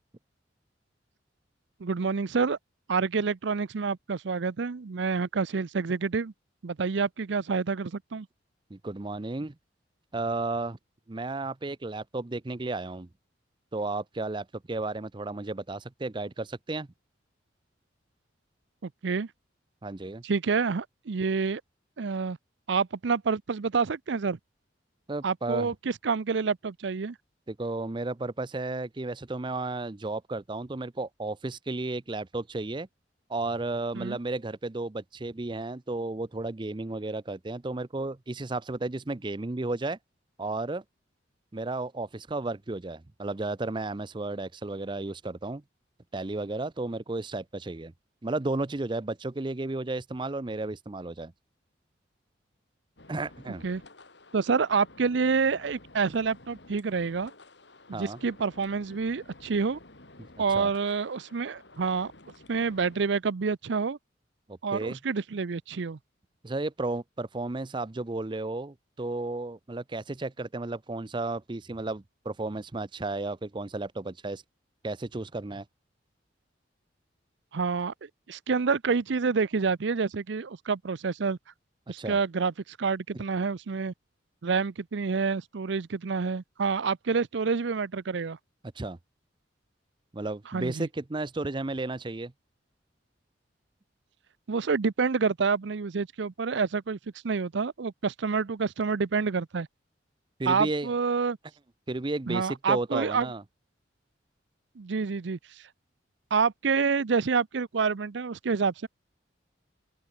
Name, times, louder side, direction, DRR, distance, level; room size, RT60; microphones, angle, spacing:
voice 1, 1.8-2.6 2.9-6.3 6.6-8.3 18.8-19.3 20.2-21.6 22.0-22.4 22.7-24.4 25.2-27.2 33.9-34.2 53.6-53.8 54.3-57.3 57.9-59.8 60.4-62.1 62.5-64.0 64.6-66.0 77.5-77.9 78.3-81.4 81.9-83.9 84.4-88.4 90.5-90.9 94.5-97.0 97.2-99.7 100.5-101.4 102.3-103.3 104.8-105.4 106.3-108.9, right 5 dB, 70° right, 0.5 m, -28 dB
voice 2, 8.7-9.6 10.1-10.8 11.1-13.1 13.7-16.9 19.8-20.2 25.1-25.7 27.5-32.9 33.3-40.0 40.4-40.8 41.5-45.6 46.1-47.9 48.2-51.3 53.1-53.7 57.9-58.2 60.2-60.7 64.5-65.0 66.4-74.4 74.8-75.6 82.0-82.2 83.1-83.2 88.8-89.0 90.1-92.3 100.4-100.9 101.9-103.4, right 2 dB, 25° right, 0.6 m, -33 dB
sound 1, 53.0-63.0, left 2 dB, 65° left, 3.5 m, -52 dB
open air
head